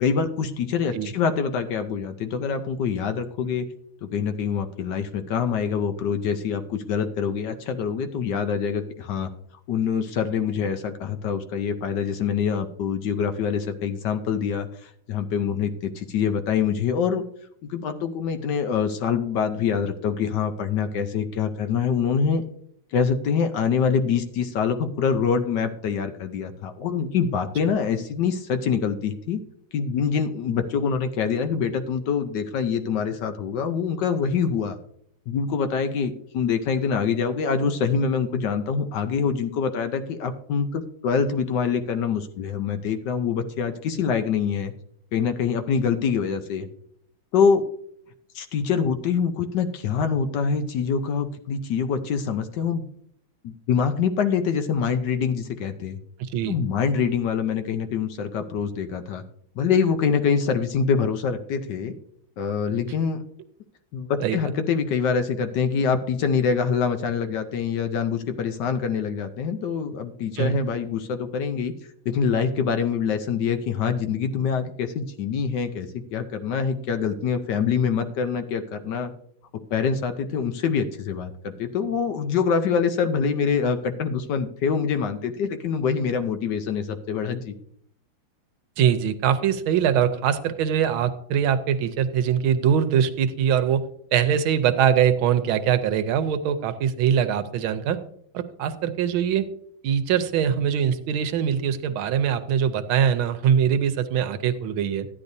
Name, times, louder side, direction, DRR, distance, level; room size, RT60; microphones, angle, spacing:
voice 1, 0.0-3.7 4.0-9.3 9.7-17.2 17.6-22.4 22.9-29.4 29.7-34.8 35.3-44.7 45.1-46.7 47.3-47.6 48.3-52.8 53.4-56.0 56.5-59.2 59.6-61.9 62.4-63.2 63.9-71.7 72.0-79.1 79.7-87.5, left 6 dB, 65° left, 8 dB, 1.2 m, -25 dB
voice 2, 88.8-93.8 94.1-98.0 98.3-99.5 99.8-105.1, right 8 dB, 80° right, 10 dB, 1.5 m, -22 dB
13.5 x 9.9 x 2.7 m, 0.68 s
omnidirectional pair, 2.2 m